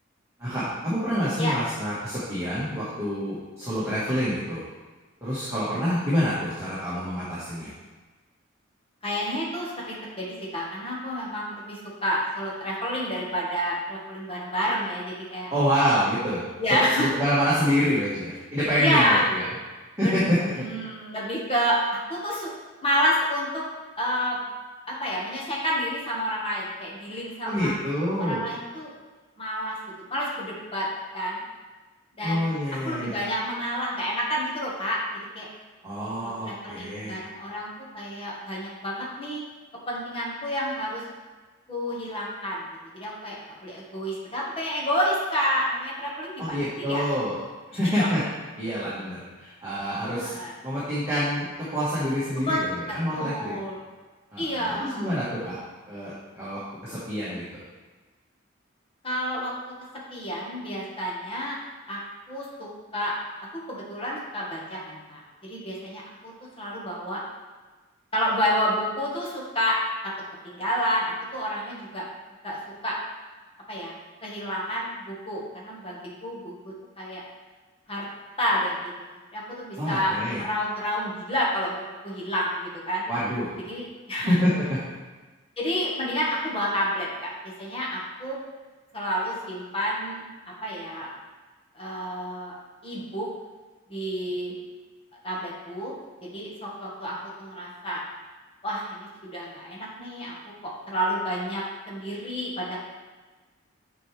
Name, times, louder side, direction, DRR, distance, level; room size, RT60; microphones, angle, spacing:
voice 1, 0.4-4.6 5.2-7.7 15.5-16.4 16.7-19.4 20.0-20.6 27.4-28.4 32.2-33.2 35.8-37.2 46.4-47.3 47.7-48.2 48.6-50.3 50.6-53.6 54.3-55.5 55.9-57.4 79.8-80.4 83.1-83.5 84.3-84.8, equal, 15° right, -11 dB, 1.7 m, -27 dB
voice 2, 9.0-15.5 16.6-17.1 18.8-19.2 20.0-20.2 20.5-21.8 22.1-22.5 22.8-23.6 24.0-24.4 24.9-27.7 28.2-28.9 29.4-29.8 30.1-30.9 31.1-31.4 32.2-32.4 32.8-35.5 36.2-39.4 39.9-41.0 41.7-42.7 42.9-43.4 43.6-47.0 47.8-48.1 50.0-50.5 52.5-53.8 54.4-55.0 59.0-59.5 60.1-61.6 61.9-62.0 62.3-63.1 63.7-67.2 68.1-69.8 70.4-72.0 72.4-72.6 72.8-73.0 73.7-73.9 74.2-77.2 77.9-78.0 78.4-81.7 82.0-83.1 83.7-84.4 85.6-87.3 87.6-88.4 88.9-90.2 90.6-91.1 91.7-92.5 92.8-93.3 93.9-94.5 95.2-95.9 96.3-98.0 98.6-100.3 100.6-102.8, equal, 30° left, -4 dB, 1.6 m, -29 dB
9.0 x 4.6 x 3.4 m, 1.3 s
head